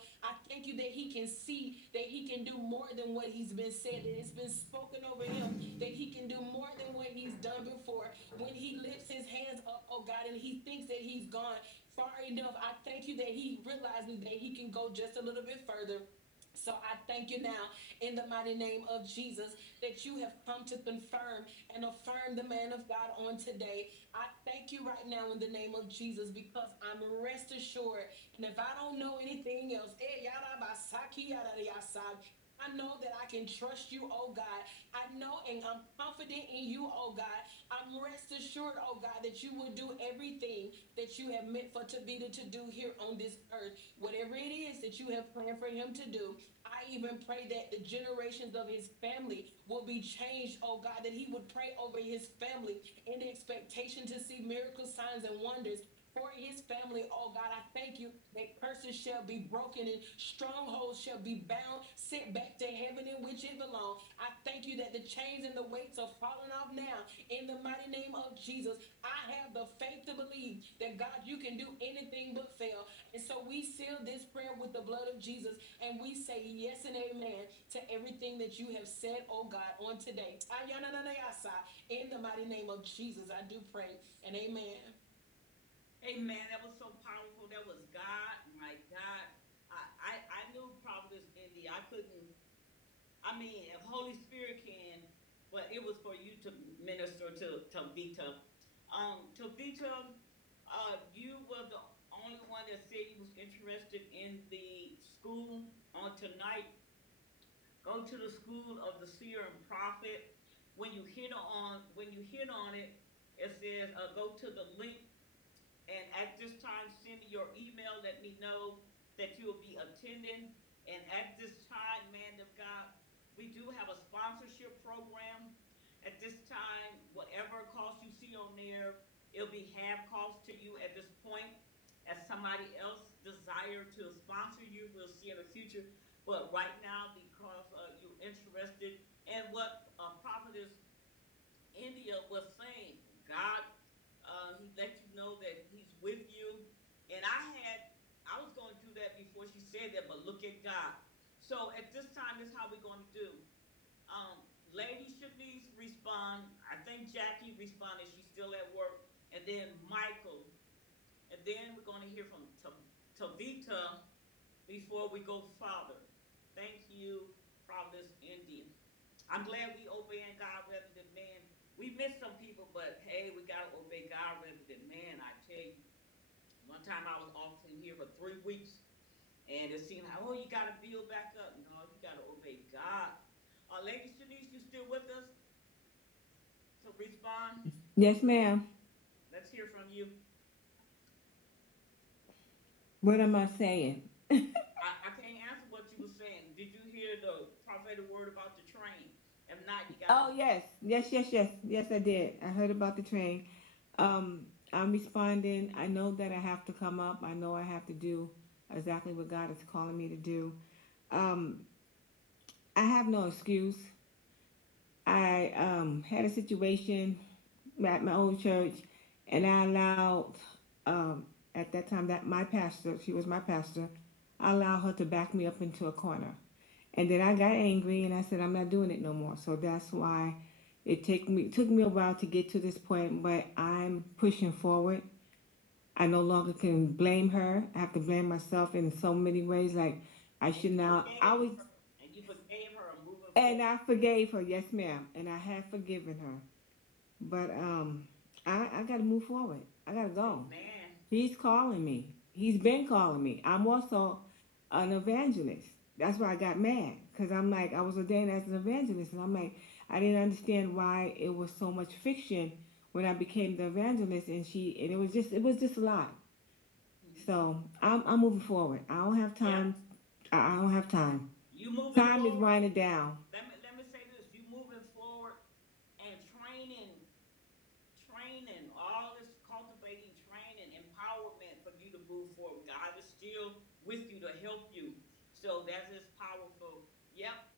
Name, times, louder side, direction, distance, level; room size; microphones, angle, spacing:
voice 1, 0.0-16.0 16.5-32.3 32.6-55.8 56.1-85.0, right 3 dB, 70° right, 1.1 m, -43 dB
sound 1, 3.9-7.6 7.9-9.1, equal, 25° left, 1.1 m, -50 dB
voice 2, 86.0-89.3 89.7-92.3 93.2-95.0 95.5-98.4 98.9-100.1 100.7-106.7 107.8-110.2 110.5-112.9 113.4-115.0 115.9-118.8 119.2-120.5 120.8-122.9 123.3-125.5 126.0-129.0 129.3-131.5 132.1-135.9 136.3-139.0 139.3-139.7 140.0-140.8 141.7-143.7 144.2-146.6 147.1-147.8 148.3-150.9 151.4-153.4 154.1-159.0 159.3-160.5 161.3-162.8 163.2-164.0 164.7-166.0 166.6-167.3 167.7-168.7 169.3-171.5 171.8-175.8 176.6-178.8 179.5-183.1 183.7-185.3 186.8-187.7 189.3-190.1 194.8-199.1 199.5-200.3 240.5-240.6 241.0-241.4 242.0-243.6 250.2-251.0 267.0-267.3 269.4-269.6 271.5-272.5 273.3-275.4 276.0-277.0 278.0-283.6 283.8-285.0 285.3-286.8 287.1-287.4, left 2 dB, 80° left, 1.8 m, -46 dB
voice 3, 188.0-188.7 193.0-194.0 194.3-194.7 200.1-204.5 204.7-208.3 208.7-210.5 211.1-211.6 212.8-213.9 215.1-217.3 217.8-220.6 220.9-221.2 221.5-223.9 224.4-226.4 226.7-235.0 236.0-241.5 243.4-246.4 247.2-248.1 248.4-250.5 251.1-254.2 254.7-255.7 256.0-262.5 262.9-266.1 267.2-269.7 270.3-271.2 272.0-273.2, left 4 dB, 45° left, 0.4 m, -32 dB
9.6 x 3.5 x 5.8 m
head